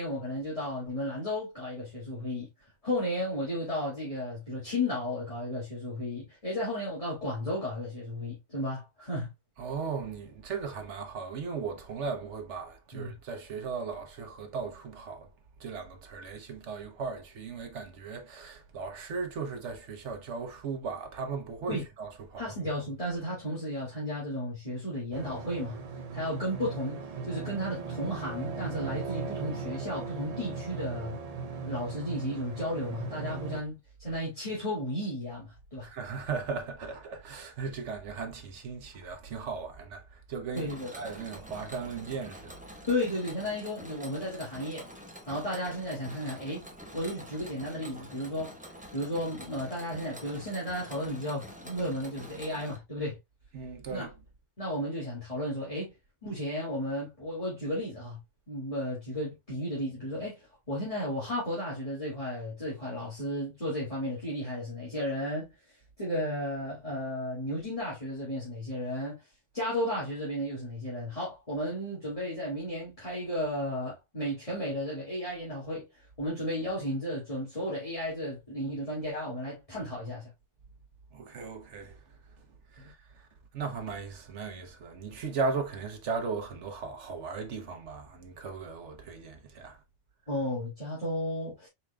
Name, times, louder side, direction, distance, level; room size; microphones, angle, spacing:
voice 1, 0.0-2.5 2.8-9.3 12.9-13.1 21.7-21.8 22.4-25.8 26.1-31.1 31.6-35.9 40.5-40.9 42.9-44.9 45.3-46.7 46.9-48.6 48.9-53.2 53.9-54.1 54.6-55.9 56.2-58.2 58.5-65.5 66.0-69.2 69.5-75.8 76.2-80.3 82.8-82.9 90.3-91.7, left 1 dB, 30° left, 2.3 m, -34 dB
voice 2, 9.6-15.3 15.6-22.4 35.8-42.5 53.5-54.1 81.1-82.0 82.7-83.2 83.5-89.8, right 5 dB, 70° right, 1.3 m, -37 dB
sound 1, 25.1-33.6, right 5 dB, 45° right, 0.5 m, -38 dB
Mechanisms, 40.5-52.8, equal, 10° right, 0.7 m, -47 dB
4.8 x 4.3 x 2.2 m
omnidirectional pair, 1.2 m